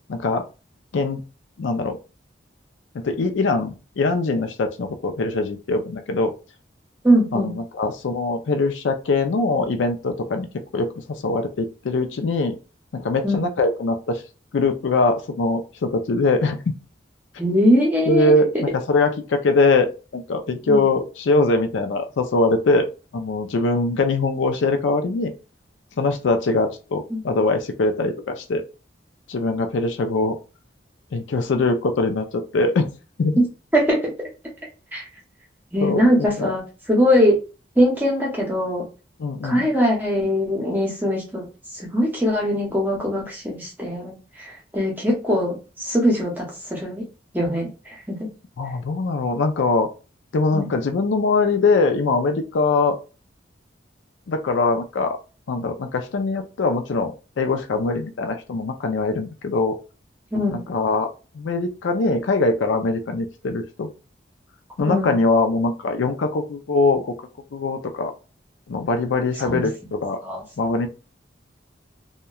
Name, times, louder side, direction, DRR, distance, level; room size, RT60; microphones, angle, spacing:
voice 1, 0.1-0.4 0.9-1.2 1.6-2.0 3.0-6.3 7.3-10.5 10.7-10.9 11.2-12.6 12.9-14.2 14.5-16.7 18.1-22.9 23.1-25.3 26.0-28.6 29.3-30.4 31.1-32.3 32.5-32.9 33.2-33.4 35.8-36.5 39.2-39.7 48.6-49.9 50.3-53.0 54.3-55.2 55.5-59.8 60.5-61.1 61.3-63.9 64.8-67.1 67.5-68.1 68.7-70.2 70.6-70.9, left 3 dB, 85° left, 6 dB, 0.4 m, -22 dB
voice 2, 7.0-7.5 13.2-13.5 17.4-18.3 20.6-20.9 27.1-27.2 33.7-34.1 34.9-35.1 35.7-36.6 36.9-37.4 37.8-38.8 39.4-41.5 41.7-45.5 45.8-47.1 47.3-48.3 50.5-50.7 60.3-60.6 64.9-65.1 69.5-69.9 70.2-70.4, equal, 10° right, -2 dB, 0.7 m, -21 dB
2.8 x 2.1 x 2.3 m, 0.32 s
head